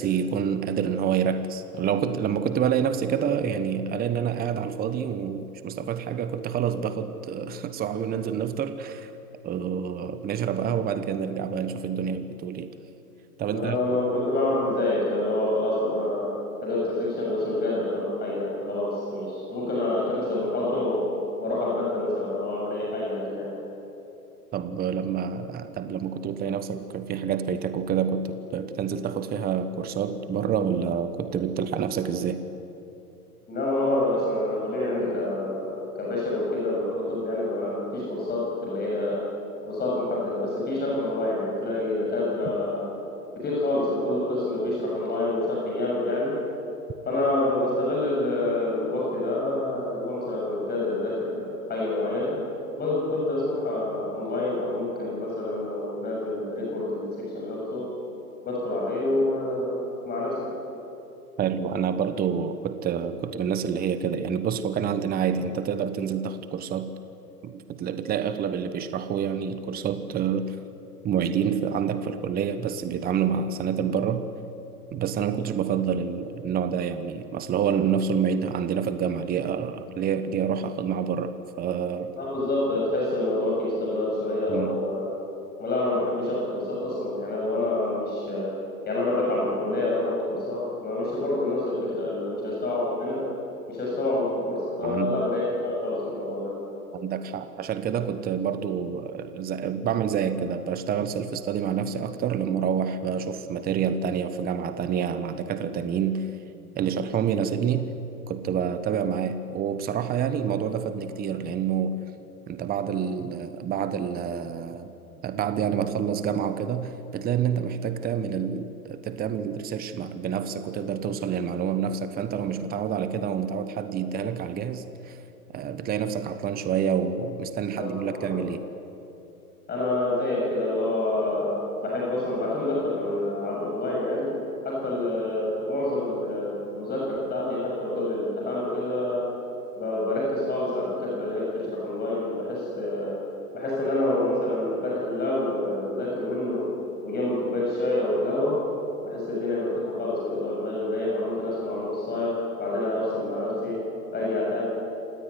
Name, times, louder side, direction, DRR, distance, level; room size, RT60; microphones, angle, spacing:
voice 1, 0.0-9.1 9.4-12.7 13.4-14.0 24.5-32.4 61.4-66.9 67.4-70.6 71.0-74.3 74.9-82.1 84.5-84.8 94.8-95.2 96.9-106.3 106.8-108.0 108.3-112.0 112.5-114.9 115.2-125.2 125.5-128.7, right 7 dB, 20° right, 11 dB, 1.2 m, -28 dB
voice 2, 13.5-16.3 16.6-21.0 21.4-23.5 33.5-39.2 39.7-42.8 43.4-46.3 47.1-52.3 52.8-57.0 57.3-57.8 58.4-59.7 60.1-60.3 82.2-85.2 85.6-88.5 88.9-93.2 93.7-96.5 127.8-128.4 129.7-134.3 134.7-139.2 139.8-143.1 143.5-146.6 147.0-148.5 149.0-153.8 154.1-154.6, left 1 dB, 20° left, -4 dB, 7.0 m, -27 dB
26.5 x 18.5 x 9.8 m, 2.9 s
hypercardioid pair, 115°, 46 cm